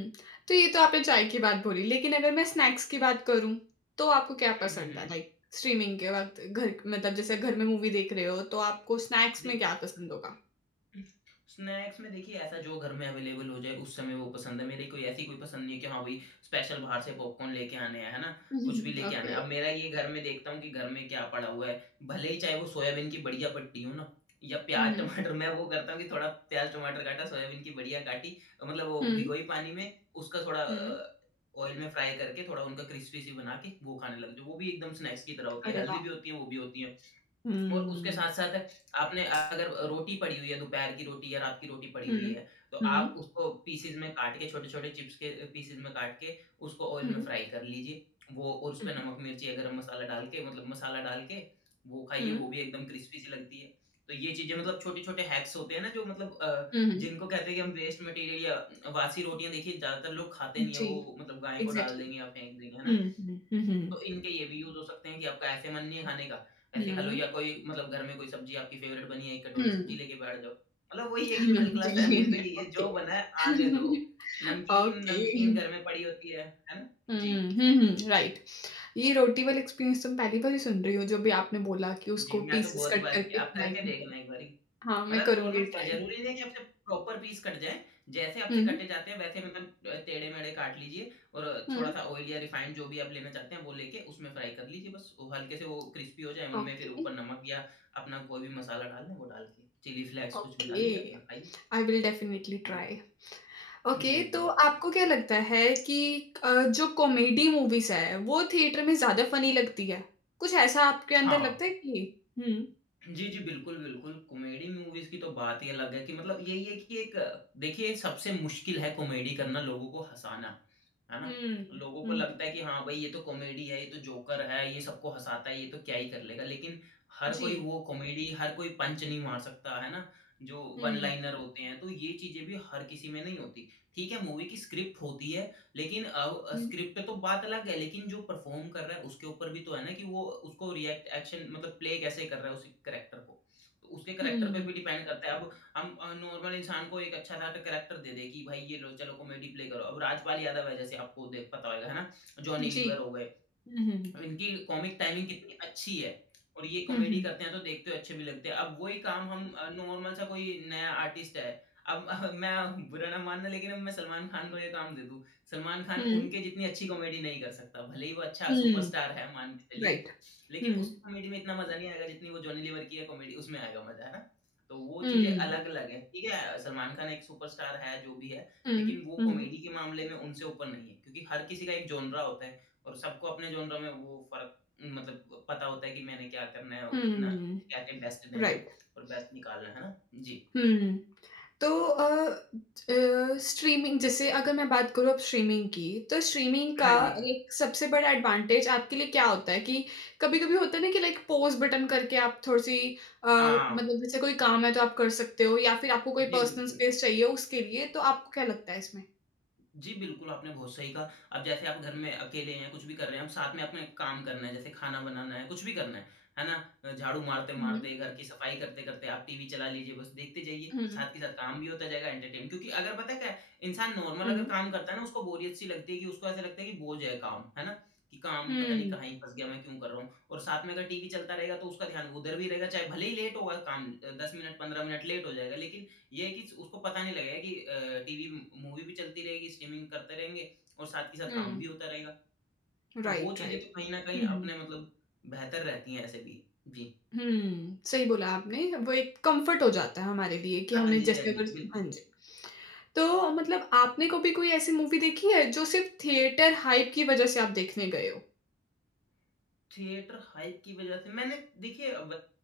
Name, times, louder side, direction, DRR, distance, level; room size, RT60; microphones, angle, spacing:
voice 1, 0.0-3.6 4.0-5.2 5.5-10.3 18.5-19.4 24.8-25.1 29.0-29.3 30.7-31.0 35.6-36.0 37.4-38.2 42.1-42.4 42.8-43.1 47.0-47.3 48.8-48.9 52.2-52.4 56.7-57.1 60.6-61.0 61.6-61.8 62.8-64.0 66.8-67.2 69.6-70.0 71.3-72.4 72.8-72.9 73.4-75.6 77.1-82.6 82.9-83.2 83.6-83.9 84.8-86.0 88.5-88.8 91.7-91.9 96.5-97.1 100.3-101.2 101.4-110.0 110.4-112.1 112.4-112.7 121.2-121.7 122.0-122.2 127.4-127.6 130.8-131.1 136.5-136.7 144.2-144.7 152.6-152.9 153.7-154.1 156.9-157.3 166.0-166.3 168.5-168.9 169.8-170.0 170.6-170.9 175.0-175.5 178.6-179.5 186.9-187.6 188.3-188.6 190.5-191.0 191.3-192.4 192.9-209.0 217.6-217.9 220.7-221.0 224.2-224.5 228.5-229.0 241.3-241.6 243.0-243.6 244.1-244.5 247.1-252.0 252.2-258.2, left 3 dB, 20° left, 3 dB, 0.3 m, -28 dB
voice 2, 4.6-5.1 9.4-9.5 10.9-11.0 11.6-24.0 24.4-29.9 30.1-31.1 31.5-37.1 37.7-38.6 38.9-42.5 42.8-48.0 48.3-51.4 51.8-53.7 54.1-56.7 56.9-62.9 63.9-66.4 66.7-70.5 70.9-74.0 74.4-77.4 82.2-84.5 85.1-99.5 99.8-101.5 102.7-102.8 103.9-104.5 111.2-111.5 113.0-120.5 121.1-121.3 121.7-143.2 143.6-153.3 154.1-156.1 156.5-161.5 161.8-169.9 170.5-174.2 174.7-178.4 178.7-182.5 182.8-184.4 184.8-187.3 187.7-188.5 189.0-190.4 196.8-197.2 203.4-203.8 206.3-206.8 209.7-227.7 228.2-240.4 240.8-242.1 243.0-244.8 245.2-246.4 246.7-246.9 250.7-251.6 259.7-262.1, left 2 dB, 85° left, 2 dB, 1.0 m, -37 dB
3.0 x 2.5 x 3.8 m, 0.35 s
head